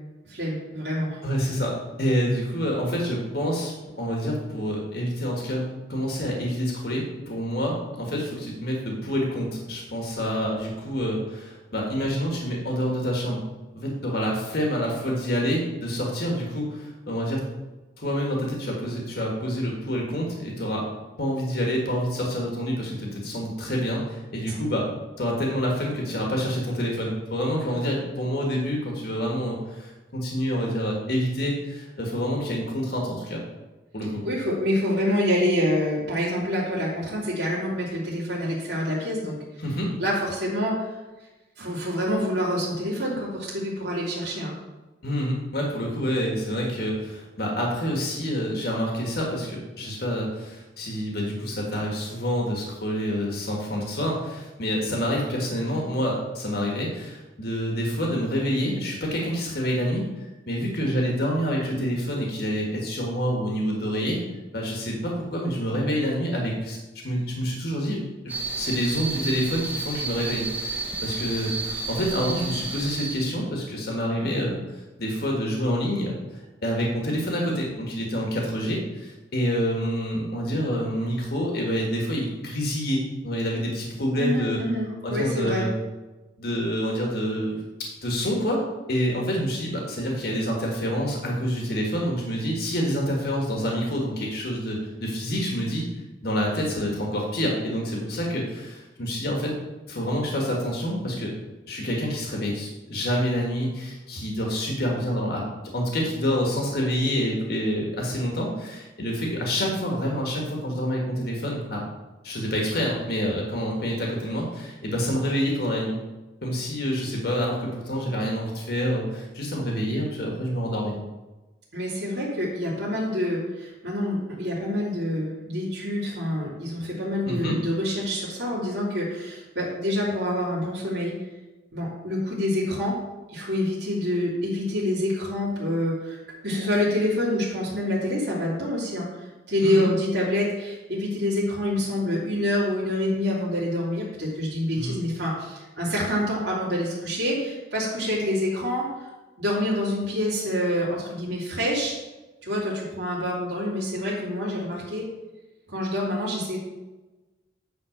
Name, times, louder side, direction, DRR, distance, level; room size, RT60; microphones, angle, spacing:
voice 1, 0.3-1.2 24.4-24.5 34.2-39.4 40.0-41.0 41.6-44.5 74.1-74.4 84.2-85.7 121.7-131.1 131.7-132.9 133.3-139.1 139.5-149.1 149.4-151.9 152.4-155.0 155.7-156.6, left 1 dB, 70° right, -7 dB, 2.9 m, -27 dB
voice 2, 1.2-3.7 4.0-13.4 13.8-17.4 18.0-20.8 21.2-24.9 25.2-33.4 33.9-34.2 39.6-39.9 45.0-64.2 64.5-66.8 67.0-68.0 68.2-74.6 75.0-76.2 76.6-84.6 85.0-85.7 86.4-87.6 88.0-88.6 88.9-95.8 96.2-99.6 99.9-101.3 101.7-105.5 105.7-111.8 112.2-116.0 116.4-120.9 127.3-127.6 139.6-139.9 144.7-145.0, equal, 60° left, -1 dB, 1.7 m, -27 dB
sound 1, 68.3-73.3, right 3 dB, 10° right, 1.1 m, -31 dB
9.6 x 4.0 x 6.6 m, 1.1 s
head